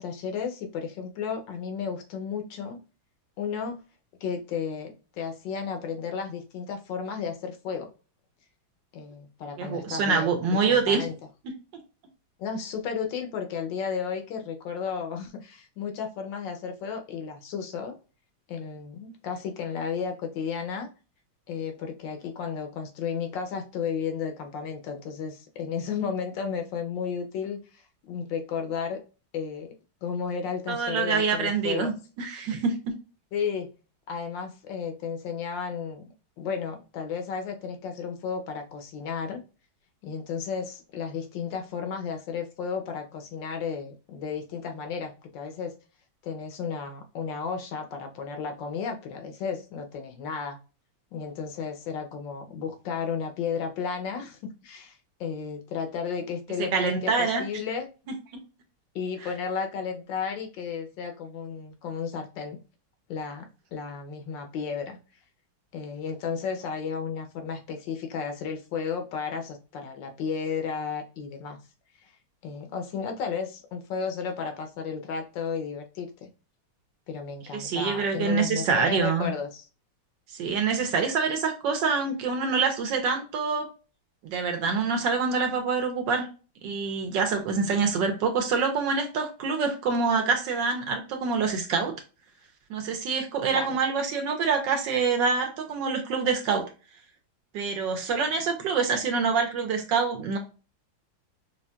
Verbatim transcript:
talleres y, por ejemplo, a mí me gustó mucho uno que te, te hacían aprender las distintas formas de hacer fuego. Eh, para cuando estás Suena en un muy útil. campamento. No, es súper útil porque al día de hoy que recuerdo muchas formas de hacer fuego y las uso en, casi que en la vida cotidiana, eh, porque aquí cuando construí mi casa estuve viviendo de campamento, entonces en esos momentos me fue muy útil recordar eh, cómo era el Todo taller lo que de había hacer aprendido. fuego. Sí, además eh, te enseñaban, bueno, tal vez a veces tenés que hacer un fuego para cocinar, y entonces las distintas formas de hacer el fuego para cocinar eh, de distintas maneras, porque a veces tenés una, una olla para poner la comida, pero a veces no tenés nada. Y entonces era como buscar una piedra plana, eh, tratar de que esté Se lo más limpia calentara. posible y ponerla a calentar y que sea como un, como un sartén, la, la misma piedra. Eh, y entonces había una forma específica de hacer el fuego para, sos- para la piedra y demás. Eh, o si no, tal vez un fuego solo para pasar el rato y divertirte. Pero me Que sí, yo encantaba, creo que tengo es unos mejores necesario. recuerdos. Sí, es necesario saber esas cosas, aunque uno no las use tanto, de verdad uno no sabe cuándo las va a poder ocupar. Y ya se pues, enseña súper poco, solo como en estos clubes, como acá se dan harto como los scouts. No sé si es co- era como Claro, algo así o no, pero acá se da harto como los clubes de scout. Pero solo en esos clubes, así uno no va al club de scout, no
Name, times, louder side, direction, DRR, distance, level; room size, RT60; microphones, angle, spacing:
voice 1, 0.0-2.8 3.4-3.8 4.2-7.9 8.9-11.1 12.4-17.9 18.5-20.9 21.5-29.0 29.3-29.7 30.0-31.9 33.3-33.7 34.1-36.1 36.4-39.4 40.0-45.7 46.2-50.6 51.1-57.9 58.9-62.6 63.1-65.0 65.7-71.6 72.0-72.1 72.4-76.3 77.1-79.6 93.5-93.8, left 6 dB, 70° left, 4 dB, 1.2 m, -33 dB
voice 2, 9.6-11.1 11.4-11.5 30.7-32.8 56.7-57.4 77.5-79.3 80.3-83.7 84.2-86.3 86.6-91.9 92.7-96.6 97.5-100.4, right 5 dB, 70° right, 5 dB, 1.3 m, -26 dB
5.5 x 2.5 x 2.2 m, 0.34 s
omnidirectional pair, 2.2 m